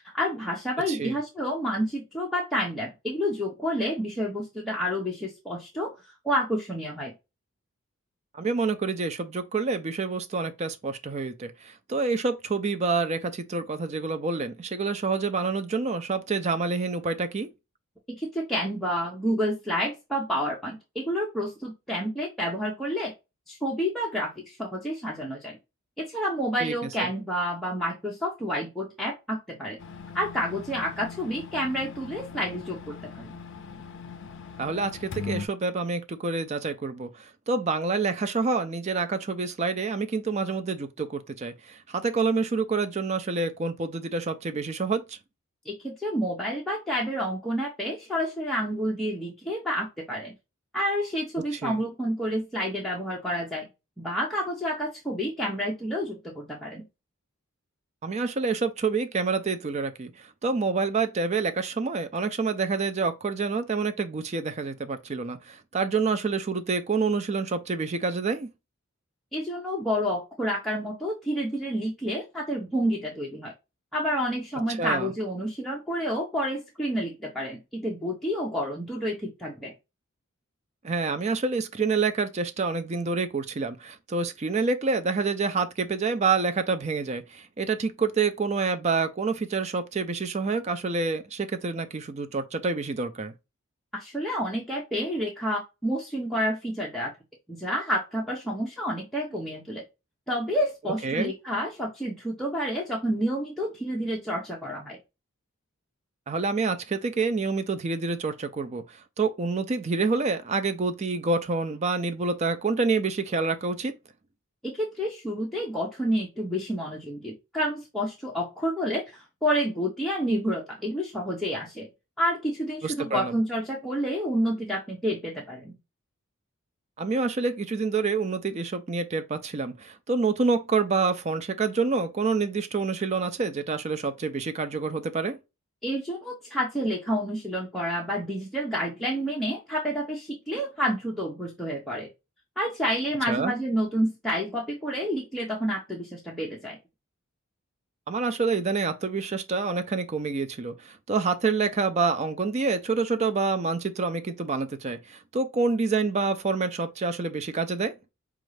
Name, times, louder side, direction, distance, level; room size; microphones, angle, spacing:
voice 1, 0.1-5.9 6.2-7.1 18.1-23.1 23.5-25.6 26.0-29.8 30.1-33.3 45.6-50.3 50.7-53.7 54.0-56.9 69.3-73.5 73.9-79.7 93.9-97.1 97.5-99.8 100.3-105.0 114.6-121.9 122.2-125.8 135.8-142.1 142.6-146.8, equal, ahead, 0.7 m, -29 dB
voice 2, 8.3-17.5 26.6-27.1 34.6-45.2 51.5-51.8 58.0-68.5 74.7-75.1 80.8-93.3 101.0-101.3 106.3-113.9 122.8-123.4 127.0-135.4 143.3-143.5 148.1-157.9, right 4 dB, 30° right, 0.4 m, -27 dB
sound 1, 29.8-35.5, left 5 dB, 60° left, 0.4 m, -40 dB
5.1 x 2.4 x 3.1 m
head